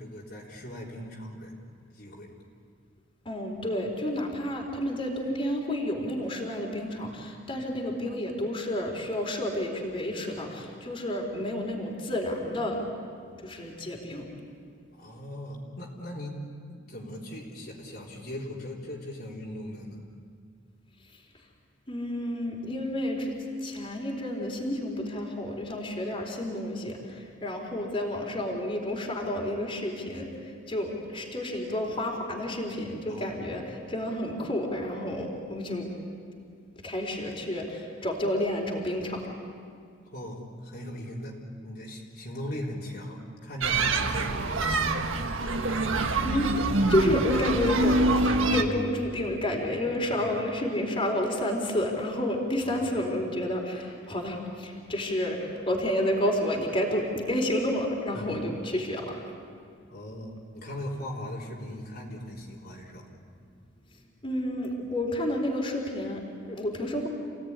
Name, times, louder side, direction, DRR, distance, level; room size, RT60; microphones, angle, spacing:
voice 1, 0.0-1.5 1.9-2.3 7.6-7.7 14.9-16.4 16.7-20.0 33.1-33.4 40.1-44.9 52.6-52.9 58.1-58.4 59.9-63.1, left 1 dB, 50° left, -4 dB, 3.8 m, -39 dB
voice 2, 3.2-12.8 13.4-14.3 21.9-35.9 36.8-39.2 46.2-46.5 46.9-59.3 64.2-67.1, left 1 dB, 25° left, -1 dB, 4.2 m, -30 dB
sound 1, 43.6-48.6, right 2 dB, 90° right, 1.6 m, -25 dB
29.0 x 18.0 x 9.8 m, 2.2 s
head